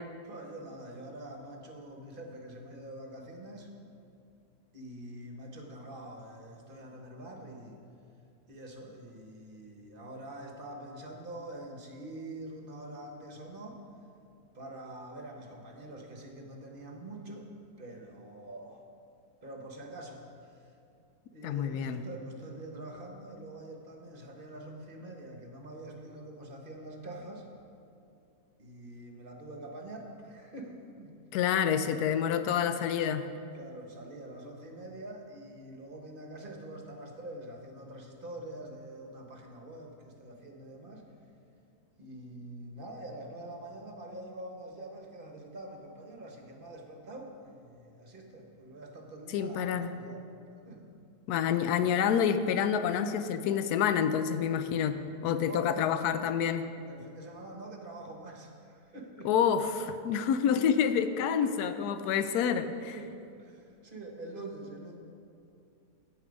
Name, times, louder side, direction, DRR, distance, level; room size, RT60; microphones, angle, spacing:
voice 1, 0.2-3.7 4.7-7.8 8.5-13.8 14.5-17.5 17.8-18.8 19.4-20.7 21.3-27.5 28.6-31.4 33.5-41.0 42.0-50.3 50.6-50.9 55.5-56.0 56.9-59.3 61.4-61.6 62.9-65.0, right 1 dB, 35° right, 2 dB, 1.2 m, -45 dB
voice 2, 21.4-22.0 31.3-33.2 49.3-49.9 51.3-56.6 59.2-63.0, left 8 dB, 75° left, 10 dB, 1.1 m, -28 dB
10.5 x 8.6 x 5.2 m, 2.5 s
omnidirectional pair, 1.7 m